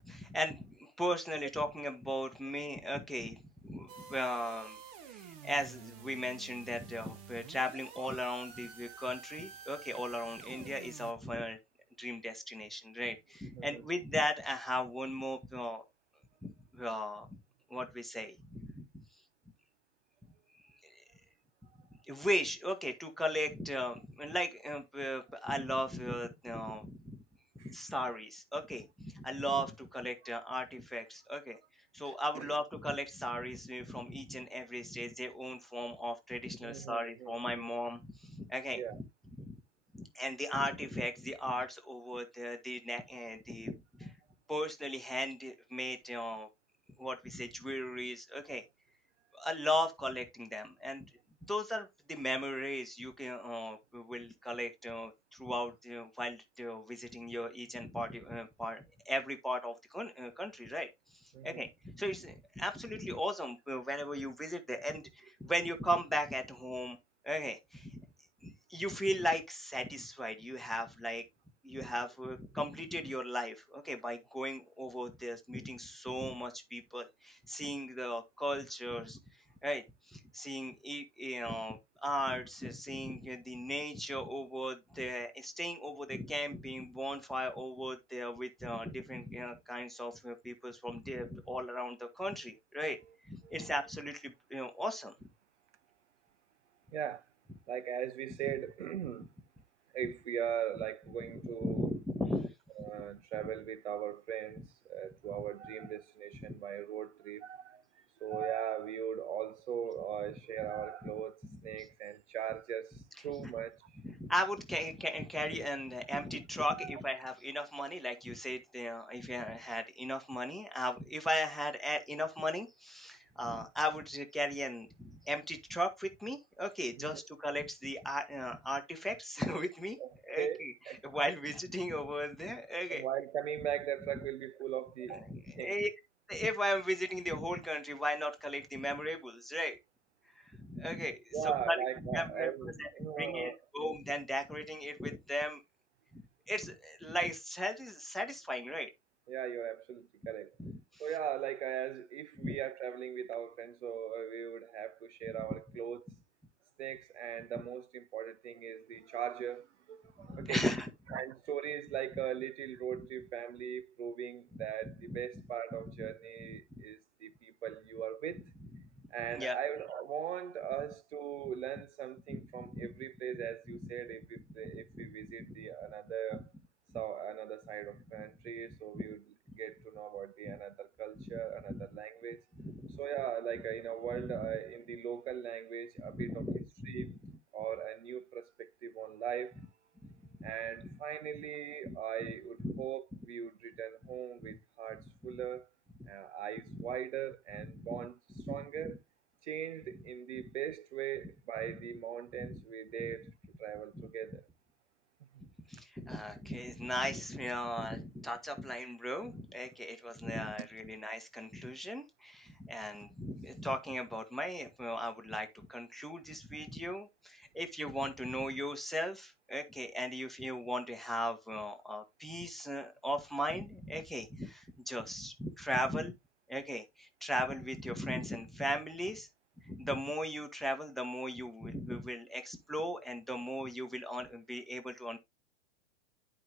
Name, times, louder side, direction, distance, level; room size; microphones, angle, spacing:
voice 1, 0.0-4.8 5.1-11.6 12.0-15.8 16.4-17.4 17.7-19.0 20.8-21.0 22.1-27.2 27.6-31.6 31.9-39.0 39.4-39.6 39.9-44.1 44.5-46.5 47.0-48.6 49.3-51.1 51.5-67.0 67.2-68.0 68.4-71.2 71.6-79.2 79.6-93.0 93.2-95.3 101.6-102.5 103.0-103.1 106.4-106.5 111.8-111.9 113.4-113.5 114.0-130.0 130.2-133.0 135.1-135.9 136.3-139.8 140.4-142.9 143.2-145.6 146.1-148.9 150.6-151.0 152.4-152.6 155.4-155.5 160.2-161.2 164.8-165.2 166.0-166.1 166.4-166.8 169.3-169.6 172.3-172.9 173.8-173.9 174.6-175.7 176.9-177.0 178.1-178.2 178.9-179.0 180.4-180.6 181.2-181.3 181.7-181.9 182.6-183.0 184.1-184.6 186.0-187.3 190.0-190.1 190.4-190.5 190.8-191.0 191.8-192.3 192.6-192.8 194.4-194.6 195.3-195.4 196.0-196.1 196.7-196.9 197.6-198.1 198.4-198.9 200.3-200.5 201.6-201.8 202.4-202.6 203.0-203.1 203.9-204.1 205.7-226.1 226.5-229.3 229.6-235.2, equal, ahead, 1.0 m, -38 dB
sound 1, 3.9-11.1, right 7 dB, 40° right, 1.4 m, -50 dB
voice 2, 32.1-32.5 36.6-37.7 38.7-39.0 61.3-61.7 93.4-93.5 96.9-97.2 97.7-99.3 99.9-101.9 102.8-113.9 116.6-117.0 127.0-127.2 130.0-130.1 130.4-131.0 132.9-135.3 135.6-135.7 141.3-143.6 149.3-150.6 151.0-156.0 156.8-160.6 161.1-168.5 169.1-176.4 176.9-179.2 179.5-182.4 183.0-186.3 186.9-187.0 187.5-189.6 190.4-195.7 196.1-198.1 198.5-199.0 199.4-203.3 203.6-204.4 210.6-210.7, right 9 dB, 75° right, 0.7 m, -40 dB
10.5 x 4.9 x 2.7 m
hypercardioid pair, 115°, 35 cm